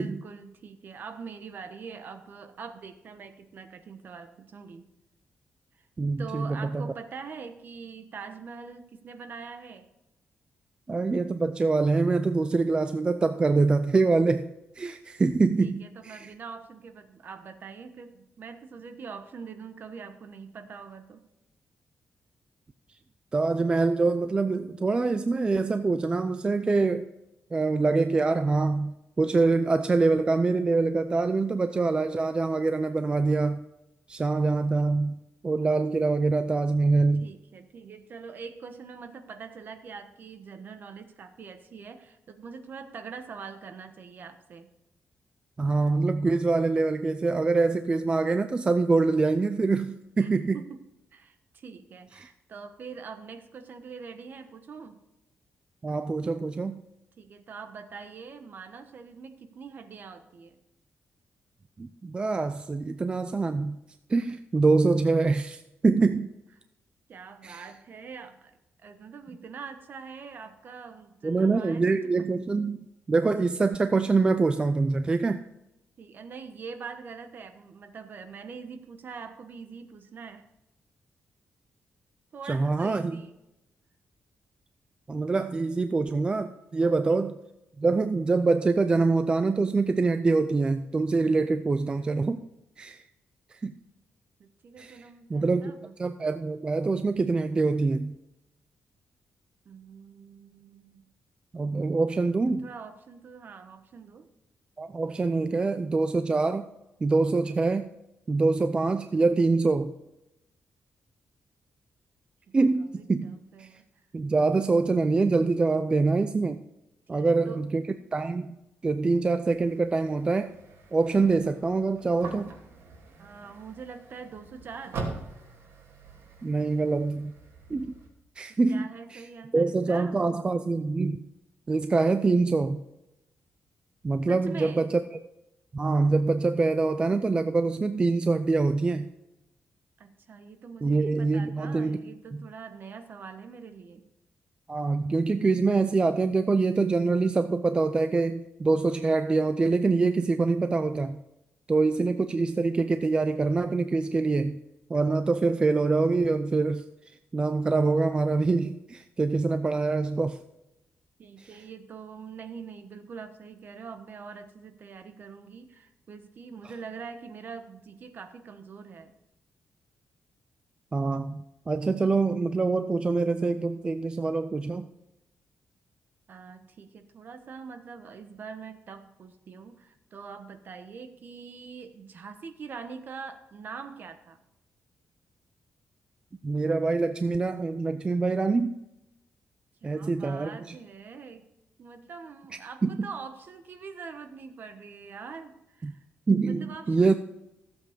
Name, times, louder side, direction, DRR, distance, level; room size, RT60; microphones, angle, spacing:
voice 1, 0.0-4.9 5.8-5.9 6.2-9.9 15.6-21.2 37.2-44.7 50.2-50.8 51.1-55.0 57.2-60.6 67.1-72.3 76.0-80.5 82.3-83.3 86.8-87.2 94.4-95.9 99.6-101.1 102.6-104.3 112.5-113.8 117.1-117.6 123.2-125.0 128.5-130.2 134.3-134.9 140.0-144.0 161.2-169.1 176.3-184.4 189.8-191.5 191.8-196.0 196.4-197.1, right 5 dB, 50° right, 8 dB, 1.1 m, -44 dB
voice 2, 6.0-6.9 10.9-14.5 14.8-16.3 23.3-27.1 27.5-33.6 34.1-35.2 35.4-37.3 45.6-50.6 52.2-52.3 55.8-56.8 61.8-63.8 64.1-66.3 67.4-67.6 71.2-75.4 82.5-83.2 85.1-87.4 87.8-92.4 92.8-93.0 93.5-93.7 94.8-95.0 95.3-95.7 96.0-98.2 101.5-102.7 104.8-106.7 107.0-107.9 108.3-109.9 112.5-113.7 114.1-116.6 117.1-117.8 118.1-118.6 118.8-120.5 120.9-122.5 126.4-127.3 127.7-127.9 128.4-128.8 129.1-129.2 129.5-131.3 131.7-132.8 134.0-135.0 135.7-139.1 140.8-142.0 142.3-142.4 144.7-151.2 151.7-154.6 154.9-156.8 157.3-160.4 161.4-161.5 170.9-174.9 186.4-188.8 189.8-190.8 192.8-193.1 195.8-195.9 196.3-197.1, right 3 dB, 20° right, 9 dB, 0.4 m, -25 dB
sound 1, 119.5-128.1, right 3 dB, 90° right, 2.7 m, -43 dB
14.5 x 7.8 x 5.1 m, 0.91 s
wide cardioid pair, 160°, 4 cm